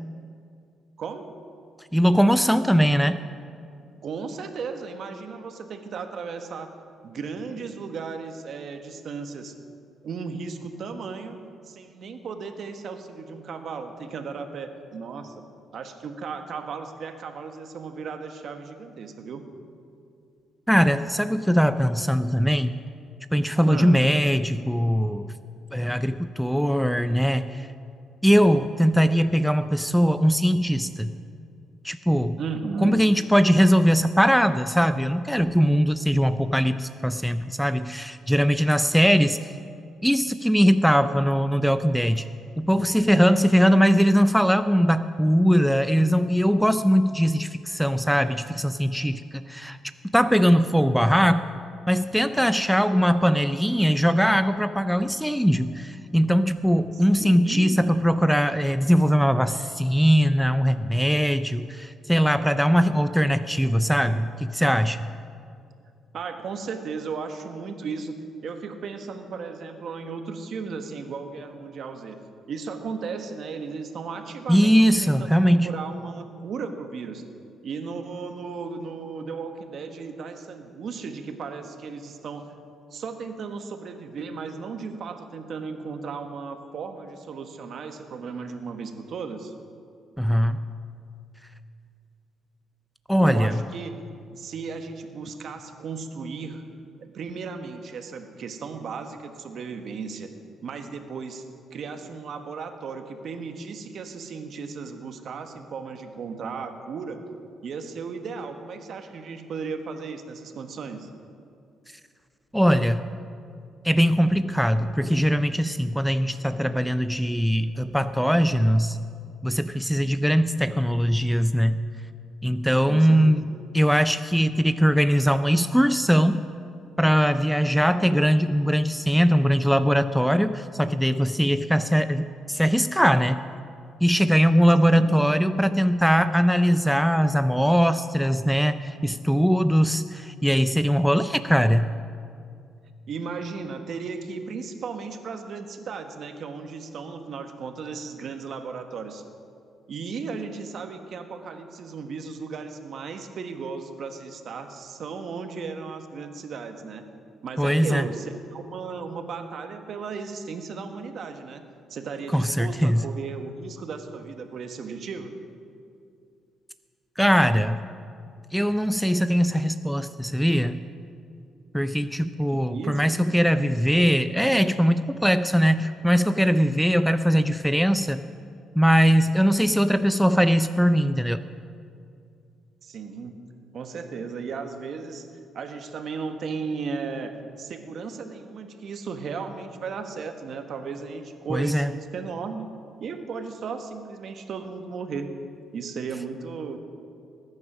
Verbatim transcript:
Como? E locomoção também, né? Com certeza. Imagina você ter que atravessar grandes lugares, é, distâncias, um risco tamanho, sem nem poder ter esse auxílio de um cavalo, ter que andar a pé. Nossa, acho que o ca cavalos, criar cavalos ia ser uma virada de chave gigantesca, viu? Cara, sabe o que eu tava pensando também? Tipo, a gente falou de Ah, médico, é, agricultor, né? Eu tentaria pegar uma pessoa, um cientista. Tipo, como que a uhum. gente pode resolver essa parada, sabe? Eu não quero que o mundo seja um apocalipse para sempre, sabe? Geralmente nas séries, isso que me irritava no, no The Walking Dead. O povo se ferrando, se ferrando, mas eles não falavam da cura, eles não. E eu gosto muito disso de ficção, sabe? De ficção científica. Tipo, tá pegando fogo o barraco, mas tenta achar alguma panelinha e jogar água para apagar o incêndio. Então, tipo, um cientista para procurar é, desenvolver uma vacina, um remédio, sei lá, para dar uma alternativa, sabe? O que que você acha? Ah, com certeza, eu acho muito isso. Eu fico pensando, por exemplo, em outros filmes, assim, igual Guerra Mundial Z. Isso acontece, né? Eles estão ativamente Isso, tentando realmente. procurar uma cura para o vírus. E no, no, no The Walking Dead ele dá essa angústia de que parece que eles estão só tentando sobreviver, mas não de fato tentando encontrar uma forma de solucionar esse problema de uma vez por todas. Aham. Eu acho Olha, que se a gente buscasse construir, primeiramente, essa questão básica de sobrevivência, mas depois criasse um laboratório que permitisse que esses cientistas buscassem formas de encontrar a cura, ia ser o ideal. Como é que você acha que a gente poderia fazer isso nessas condições? olha, é bem complicado, porque geralmente assim, quando a gente está trabalhando de eh, patógenos, você precisa de grandes tecnologias, né? Então, Com certeza. eu acho que teria que organizar uma excursão para viajar até grande, um grande centro, um grande laboratório, só que daí você ia ficar se, a- se arriscar, né? E chegar em algum laboratório para tentar analisar as amostras, né? Estudos, e aí seria um rolê, cara. Imagina, teria que ir principalmente para as grandes cidades, né? Que é onde estão, no final de contas, esses grandes laboratórios. E a gente sabe que em Apocalipse Zumbis, os lugares mais perigosos para se estar são onde eram as grandes cidades, né? Mas é Pois é, aquilo, seria uma, uma batalha pela existência da humanidade, né? Você estaria com disposto a certeza. correr o risco da sua vida por esse objetivo? Cara, eu não sei se eu tenho essa resposta, sabia? Porque, tipo, por mais que Isso. eu queira viver, é, tipo, é muito complexo, né? Por mais que eu queira viver, eu quero fazer a diferença, mas eu não sei se outra pessoa faria isso por mim, entendeu? Sim, com certeza. E às vezes a gente também não tem é, segurança nenhuma de que isso realmente vai dar certo, né? Talvez a gente corra Pois esse é. risco enorme e pode só simplesmente todo mundo morrer. Isso seria muito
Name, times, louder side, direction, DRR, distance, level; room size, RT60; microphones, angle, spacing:
voice 1, 1.0-1.3 4.0-6.7 7.0-9.5 10.0-11.4 11.6-15.4 15.7-19.4 23.7-23.9 32.4-33.1 56.9-57.8 66.1-68.2 68.4-72.2 72.5-77.2 77.6-82.5 82.9-89.5 93.2-94.0 94.3-96.6 97.0-100.3 100.6-101.4 101.7-107.2 107.6-111.1 122.9-123.5 134.9-135.2 143.1-149.2 149.9-157.0 157.4-161.6 161.9-165.3 172.4-173.1 182.8-183.4 183.7-185.3 185.5-192.7 193.0-195.3 195.7-196.8, right 5 dB, 60° right, 6 dB, 1.4 m, -35 dB
voice 2, 1.9-3.2 20.7-22.8 23.3-25.3 25.7-27.7 28.2-31.1 31.8-32.4 32.8-39.4 40.0-42.3 42.6-49.8 50.1-51.5 51.9-65.1 74.5-75.7 90.2-90.6 93.1-93.6 112.5-113.1 113.8-119.0 119.4-121.8 122.4-123.5 123.7-126.4 127.0-133.4 134.0-141.9 157.6-158.1 162.3-163.1 167.2-167.8 168.5-170.8 171.7-178.2 178.8-181.4 191.5-191.9, equal, ahead, 11 dB, 0.5 m, -21 dB
20.0 x 9.6 x 6.2 m, 2.4 s
cardioid pair, 90°, 0 cm